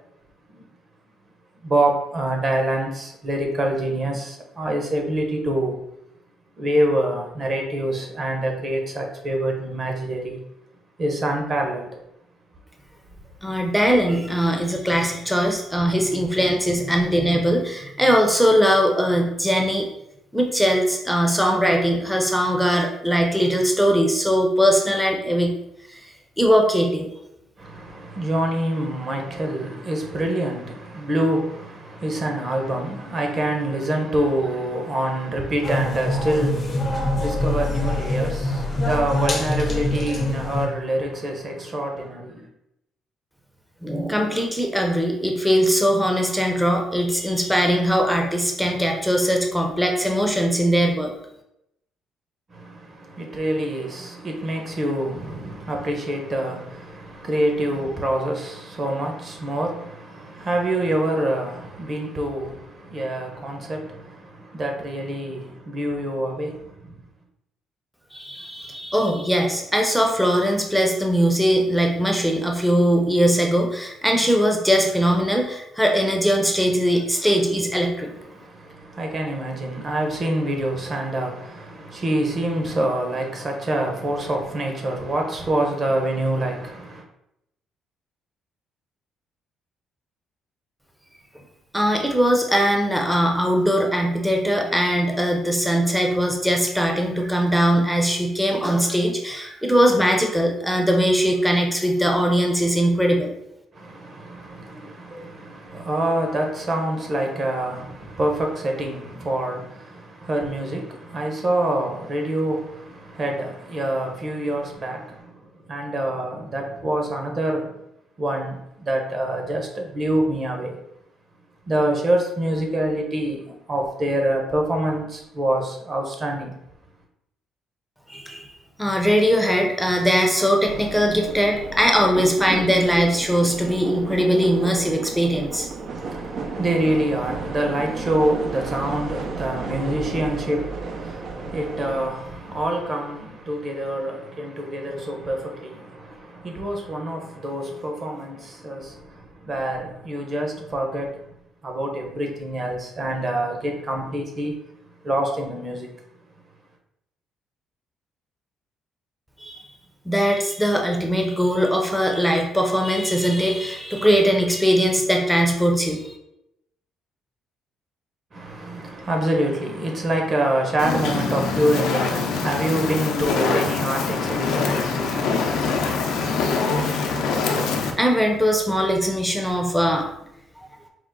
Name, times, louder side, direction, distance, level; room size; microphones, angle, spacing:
voice 1, 1.6-5.8 6.6-10.4 11.0-12.0 27.6-42.5 52.5-66.9 78.2-87.0 103.7-117.8 118.2-120.8 121.7-126.5 135.8-151.3 151.6-154.5 155.0-155.9 168.3-175.8, right 1 dB, 40° right, 1.0 m, -26 dB
voice 2, 13.4-19.9 20.3-25.5 25.9-26.0 26.4-27.1 43.8-51.1 68.1-78.1 91.7-103.3 128.1-128.5 128.8-135.7 159.4-159.6 160.1-166.2 176.8-177.1 178.0-180.0, equal, ahead, 0.7 m, -20 dB
sound 1, 35.6-40.7, left 1 dB, 35° left, 0.7 m, -24 dB
sound 2, 130.7-142.1, right 4 dB, 55° right, 0.5 m, -33 dB
Fire, 170.8-177.9, left 4 dB, 85° left, 0.6 m, -24 dB
4.9 x 2.1 x 3.7 m
cardioid pair, 95°, 0 cm